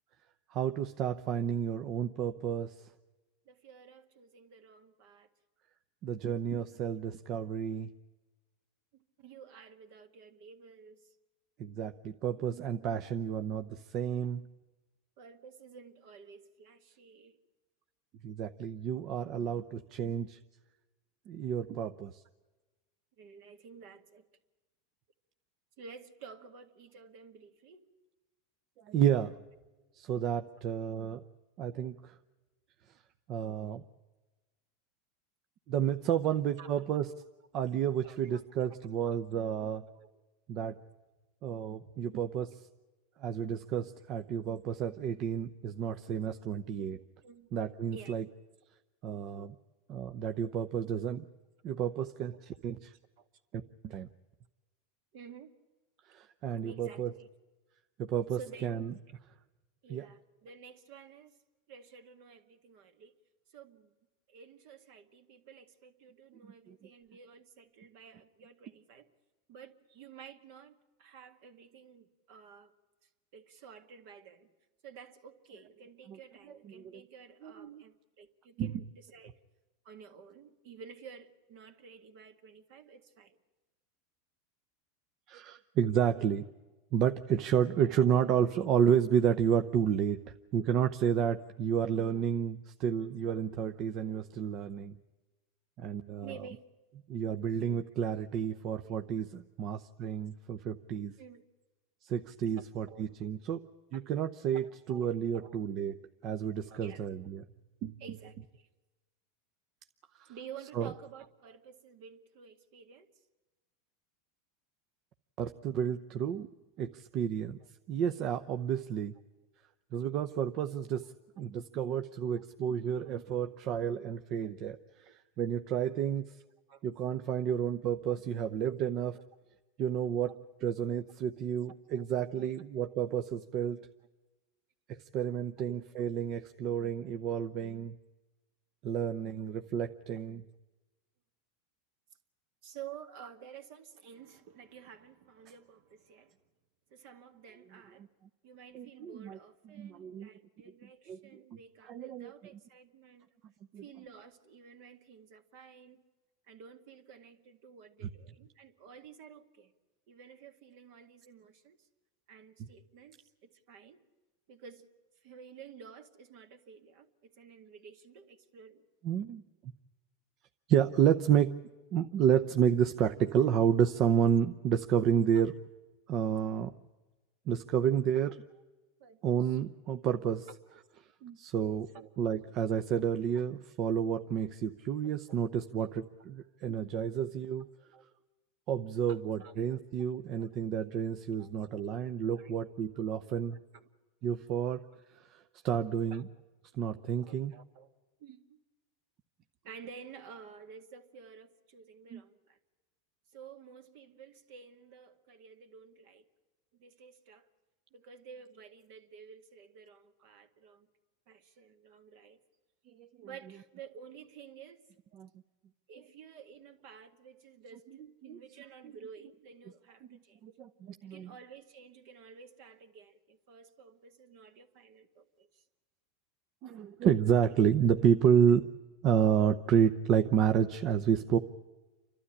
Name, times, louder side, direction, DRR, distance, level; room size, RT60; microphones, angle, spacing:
voice 1, 0.5-2.7 6.0-7.9 11.6-14.5 18.2-20.4 21.3-22.1 28.9-29.3 30.0-31.2 31.6-32.1 33.3-33.8 35.7-37.0 37.5-39.8 40.5-40.7 41.4-42.5 43.2-47.0 47.5-48.2 49.0-49.5 49.9-51.3 51.6-52.3 52.6-52.9 53.8-54.1 56.1-57.1 58.0-58.8 59.9-60.0 66.7-66.8 76.8-76.9 77.4-77.8 78.6-78.7 85.3-86.4 86.9-94.9 95.8-96.3 97.1-101.1 102.0-103.6 103.9-104.6 104.9-105.9 106.2-107.4 107.8-107.9 110.8-110.9 115.4-116.5 116.8-117.6 117.9-119.1 119.9-121.1 121.4-124.8 125.4-126.2 126.8-129.2 129.8-130.3 130.6-133.8 135.1-138.0 138.8-140.4 148.7-149.4 149.8-150.3 151.1-151.2 151.9-152.3 153.7-153.8 169.0-169.4 170.7-171.5 171.9-175.5 176.1-176.7 177.5-178.4 179.2-180.5 181.2-181.9 182.2-187.7 188.7-193.6 194.2-194.8 195.3-195.4 195.6-196.2 196.8-197.5 202.1-202.2 213.0-213.3 215.2-215.3 218.2-218.4 220.4-221.3 226.6-228.7 229.0-231.4, right 8 dB, 45° right, 8 dB, 0.8 m, -30 dB
voice 2, 3.5-5.3 8.9-11.2 15.2-17.4 23.2-24.3 25.8-27.9 36.2-36.3 36.6-37.0 38.0-38.4 38.7-38.8 39.1-39.2 39.9-40.1 42.5-42.6 44.0-44.4 47.2-47.5 47.9-48.2 52.2-52.4 53.2-53.3 55.1-55.6 56.6-57.3 58.3-59.2 59.8-61.4 61.7-63.1 63.5-63.9 64.3-69.1 69.5-72.7 73.0-74.5 74.8-79.4 79.8-83.4 93.3-93.4 96.2-96.6 98.4-98.9 99.6-99.7 101.1-101.4 102.5-103.6 103.9-104.0 104.5-105.6 106.7-107.1 108.0-108.7 110.3-113.2 117.6-117.7 121.4-121.5 122.2-122.3 122.7-123.2 124.4-124.5 125.1-125.2 126.7-126.8 131.7-132.1 132.3-132.6 135.6-135.7 142.6-146.4 146.9-148.1 148.4-153.3 153.8-156.0 156.5-159.7 160.1-161.9 162.3-164.0 164.5-164.9 165.2-168.9 175.3-175.6 178.1-178.2 179.0-179.6 180.5-180.9 181.8-182.1 182.6-182.7 183.0-183.1 183.3-183.4 185.0-185.5 185.8-185.9 187.8-188.1 189.1-189.8 190.1-190.6 191.4-192.7 193.2-193.3 193.7-193.9 194.7-195.0 196.1-196.2 197.2-197.9 198.2-198.6 199.6-202.6 203.3-206.3 206.7-207.5 207.9-210.9 211.3-212.4 213.2-214.9 215.9-220.4 221.0-225.6 227.4-227.6, right 6 dB, 65° right, 8 dB, 1.9 m, -52 dB
29.5 x 12.5 x 9.9 m, 1.2 s
supercardioid pair, 125°, 0 cm